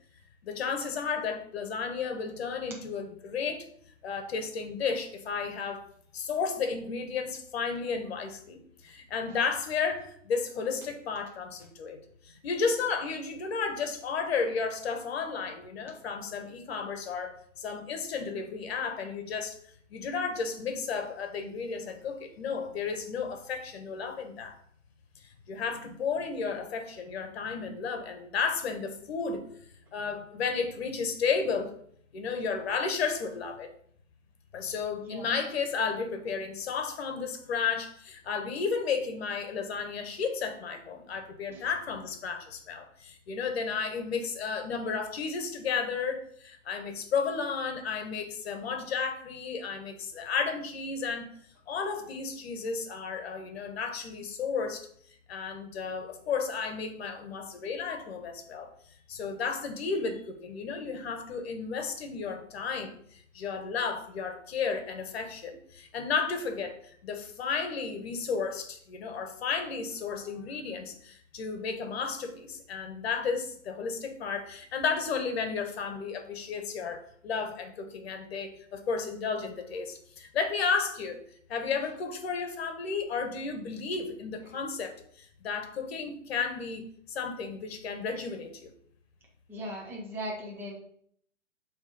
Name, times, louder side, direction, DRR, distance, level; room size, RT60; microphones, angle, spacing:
voice 1, 0.4-3.7 4.0-5.8 6.1-12.0 12.2-19.6 19.9-24.5 25.5-29.4 29.9-31.7 32.1-33.7 34.5-51.3 51.7-54.9 55.3-58.7 59.1-81.2 81.5-88.7, left 5 dB, 55° left, 6 dB, 1.3 m, -33 dB
voice 2, 89.5-90.8, equal, 5° right, -3 dB, 0.8 m, -38 dB
7.2 x 3.2 x 5.4 m, 0.64 s
hypercardioid pair, 150°, 38 cm